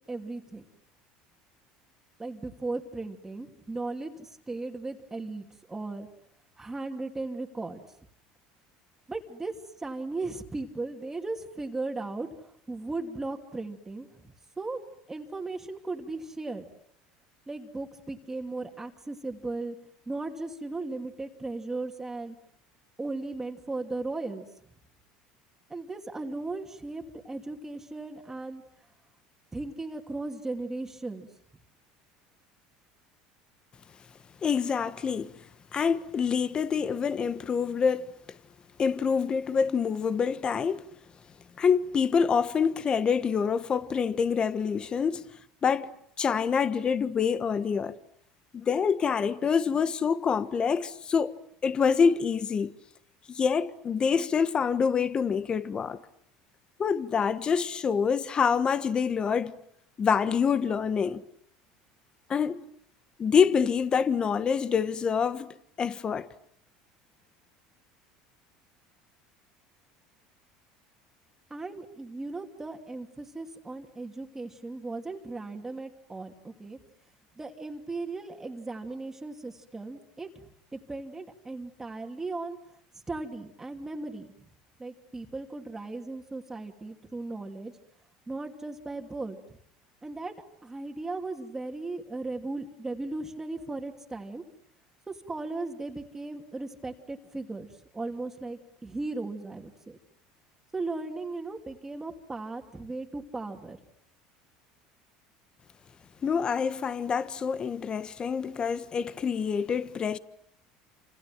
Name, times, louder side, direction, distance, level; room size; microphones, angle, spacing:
voice 1, 0.1-0.7 2.2-6.1 6.6-8.0 9.1-14.8 15.1-16.7 17.5-19.8 20.1-22.4 23.0-24.5 25.7-28.6 29.5-31.3 71.5-76.8 77.4-82.6 83.1-84.3 84.8-87.7 88.3-89.6 90.0-90.3 90.6-94.4 95.1-100.0 100.7-103.8, right 3 dB, 15° right, 2.7 m, -37 dB
voice 2, 34.4-35.3 35.7-38.4 38.8-40.8 41.6-45.2 45.6-45.9 46.2-48.0 48.5-51.4 51.6-52.7 53.3-56.0 56.8-59.5 60.0-61.2 62.3-62.6 63.2-66.3 106.2-110.2, left 6 dB, 30° left, 1.4 m, -26 dB
29.0 x 27.0 x 7.6 m
supercardioid pair, 105°, 3 cm